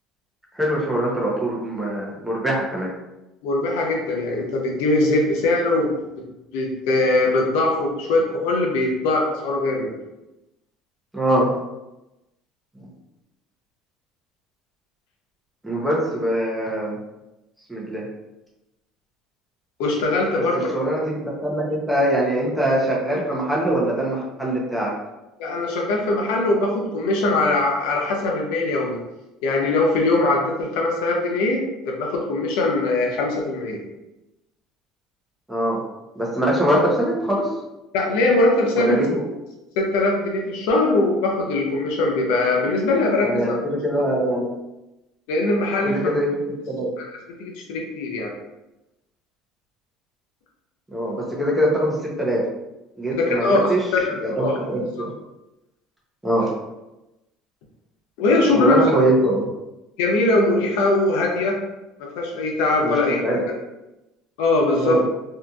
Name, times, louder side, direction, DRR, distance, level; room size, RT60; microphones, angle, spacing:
voice 1, 0.5-2.9 11.1-11.5 15.6-17.0 17.7-18.1 20.5-24.9 35.5-35.8 36.2-37.5 38.8-39.2 43.2-44.5 45.8-46.3 46.7-46.9 50.9-52.4 53.0-53.8 54.2-55.1 56.2-56.5 58.5-59.5 62.8-63.5 64.7-65.0, right 1 dB, 5° right, -4 dB, 0.7 m, -22 dB
voice 2, 3.4-5.9 6.5-9.9 19.8-20.7 25.4-29.0 29.4-33.8 37.9-39.0 39.8-43.5 45.3-46.1 47.0-48.3 53.2-53.6 53.9-54.6 58.2-58.8 60.0-61.6 62.0-63.4 64.4-65.0, left 2 dB, 85° left, 0 dB, 0.6 m, -21 dB
2.8 x 2.5 x 2.3 m, 0.97 s
cardioid pair, 140°, 0 cm